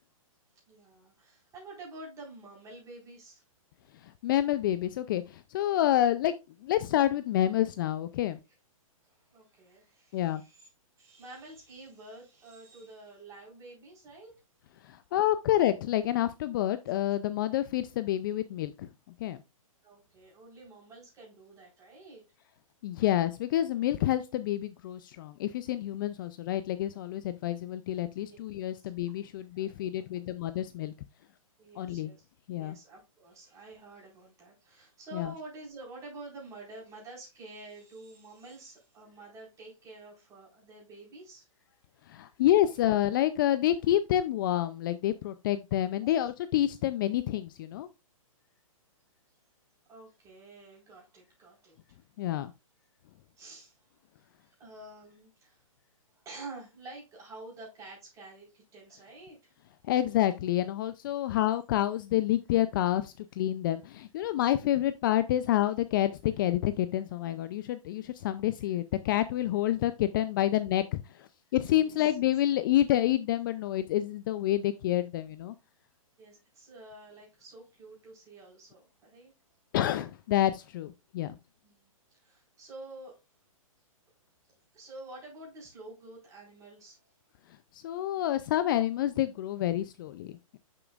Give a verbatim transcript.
Yeah. And what about the mammal babies? Mammal babies. Okay. So, uh, like, let's start with mammals now. Okay. Okay. Yeah. Mammals give birth uh, to the live babies, right? Oh, correct. Like, and after birth, uh, the mother feeds the baby with milk. Okay. Okay. Only mammals can do that, right? Yes, because milk helps the baby grow strong. If you see in humans also, right? Like it's always advisable till at least two years the baby should be fed it with the mother's milk Yes, only. yes, Yeah. yes, of course. I heard about that. Yeah. So, what is what about the mother mother's care? Do mammals uh, mother take care of uh, their babies? Yes, uh, like uh, they keep them warm, like they protect them, and they also teach them many things, you know. Okay, got it, got it. Yeah. Um, like how the cats carry kittens, right? Exactly, and also how cows they lick their calves to clean them. You know, my favorite part is how the cats they carry the kittens. Oh my God, you should you should someday see it. The cat will hold the kitten by the neck. It seems like they will eat uh, eat them, but no, it's it's the way they care them. You know. Yes, it's uh, like so cute to see also, right? That's true. Yeah. So, so what about the slow growth animals? So uh, some animals they grow very slowly.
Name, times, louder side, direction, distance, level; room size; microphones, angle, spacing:
voice 1, 0.7-3.4 9.0-10.7 11.0-14.3 19.8-22.2 28.2-28.4 28.7-28.8 29.5-29.8 30.1-30.3 31.6-32.2 32.6-41.5 46.0-46.1 49.9-51.8 53.4-53.8 54.4-55.6 56.1-59.5 71.7-72.0 76.2-79.3 81.6-83.1 84.7-87.1, right 2 dB, 15° right, 4.3 m, -49 dB
voice 2, 3.9-6.3 6.6-8.4 10.1-10.4 14.8-18.9 19.2-19.4 22.8-30.9 31.8-32.1 32.5-32.8 35.1-35.3 42.1-47.9 52.2-52.5 59.9-75.5 79.7-81.3 87.7-90.6, left 13 dB, 35° left, 0.4 m, -28 dB
7.0 x 6.8 x 2.4 m
hypercardioid pair, 145°, 18 cm